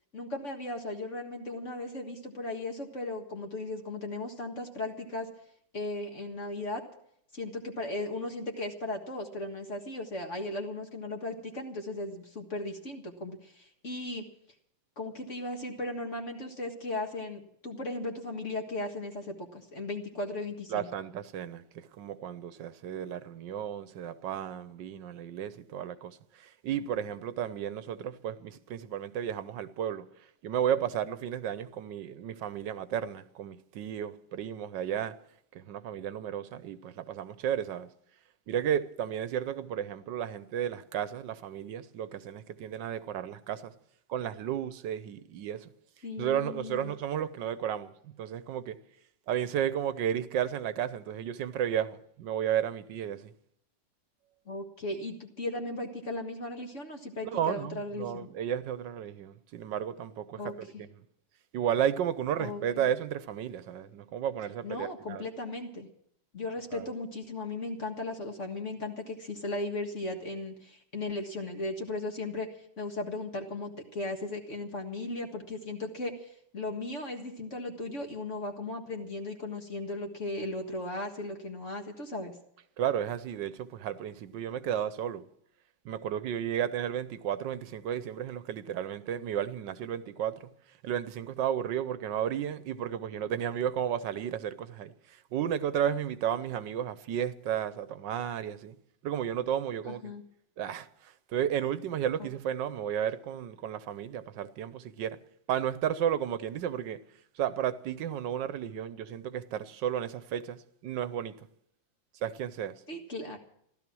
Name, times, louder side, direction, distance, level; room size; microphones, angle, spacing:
voice 1, 0.1-5.3 5.7-6.8 7.3-14.2 15.0-20.9 46.0-46.9 54.5-58.3 60.4-60.8 62.4-62.9 64.6-65.9 66.3-82.4 99.9-100.2 102.2-102.3 112.9-113.4, left 2 dB, 40° left, 1.9 m, -37 dB
voice 2, 20.7-30.1 30.4-35.1 35.5-37.9 38.5-43.7 44.1-45.7 46.2-48.8 49.3-53.3 57.3-60.9 61.5-65.2 66.7-66.9 82.8-85.2 85.8-90.5 90.8-98.7 99.0-100.0 100.6-105.2 105.5-107.0 107.4-111.4 112.2-112.7, right 9 dB, 70° right, 1.4 m, -33 dB
15.5 x 13.0 x 6.1 m
omnidirectional pair, 2.1 m